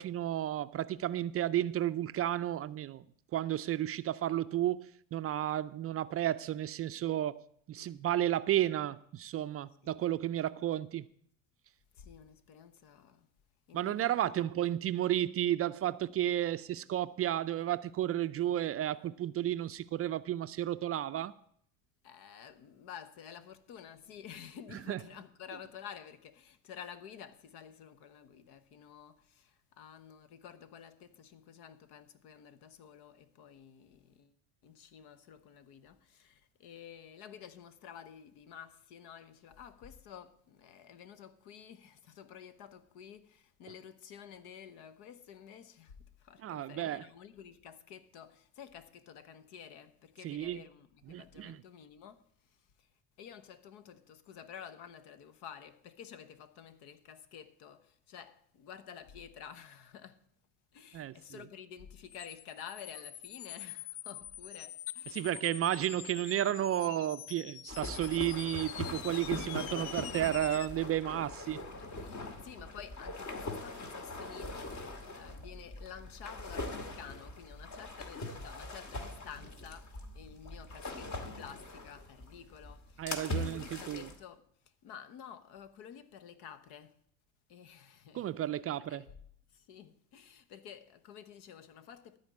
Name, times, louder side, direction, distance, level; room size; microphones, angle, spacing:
voice 1, 0.0-3.0 3.3-7.4 7.7-11.1 13.7-21.3 24.9-25.0 46.4-47.0 50.2-50.6 51.1-51.6 60.9-61.1 65.1-71.6 83.0-84.1 88.1-89.0, right 12 dB, 35° right, 0.4 m, -32 dB
voice 2, 11.9-13.3 13.7-14.9 22.0-34.3 34.6-52.9 53.2-60.2 60.7-65.4 69.8-69.9 71.9-87.0 87.5-88.3 88.6-89.2 89.5-92.2, left 8 dB, 65° left, 1.1 m, -51 dB
sound 1, 62.1-70.7, left 13 dB, 80° left, 0.6 m, -45 dB
sound 2, 67.7-84.2, left 2 dB, 40° left, 2.2 m, -42 dB
13.5 x 4.4 x 8.5 m
supercardioid pair, 85°, 41 cm